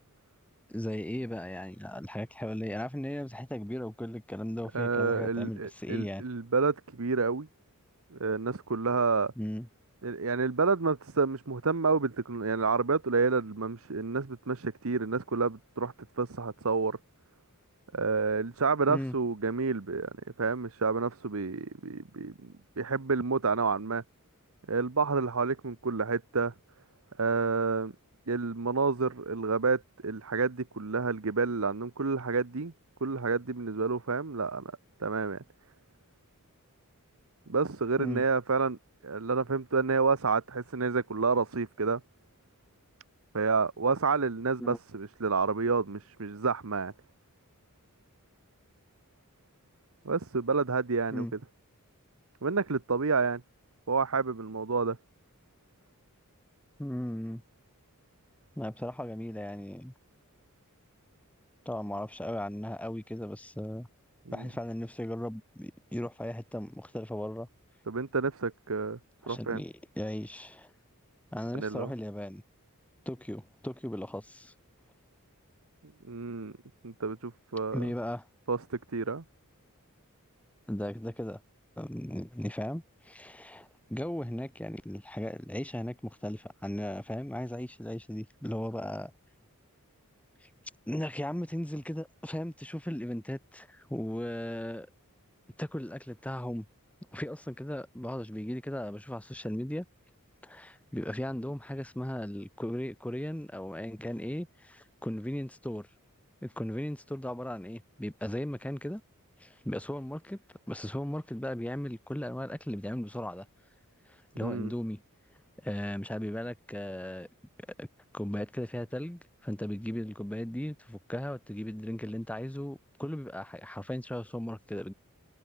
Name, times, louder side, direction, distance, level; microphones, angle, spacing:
voice 1, 0.7-6.2 9.4-9.7 18.9-19.1 38.0-38.2 44.6-44.8 51.1-51.3 56.8-57.4 58.6-59.9 61.6-63.9 64.3-67.5 69.2-70.7 71.3-72.4 73.1-74.5 77.7-78.3 80.7-81.4 81.8-89.1 90.4-90.5 90.9-94.9 95.6-96.7 97.1-99.9 100.4-105.9 106.4-109.0 109.4-110.4 110.7-113.5 114.1-115.0 115.6-117.3 117.8-117.9 118.1-124.9, equal, 5° left, 1.0 m, -37 dB
voice 2, 4.7-7.5 8.1-9.3 10.0-17.0 17.9-20.1 20.4-24.0 24.7-26.5 27.2-27.9 28.3-32.7 33.0-34.7 35.0-35.4 37.5-38.8 39.0-42.0 43.3-46.9 50.0-51.2 52.4-53.4 53.9-55.0 64.3-64.4 67.9-69.0 69.3-69.6 71.5-71.9 76.1-76.5 76.8-77.8 78.5-79.2 114.4-114.7, right 4 dB, 65° right, 1.0 m, -29 dB
head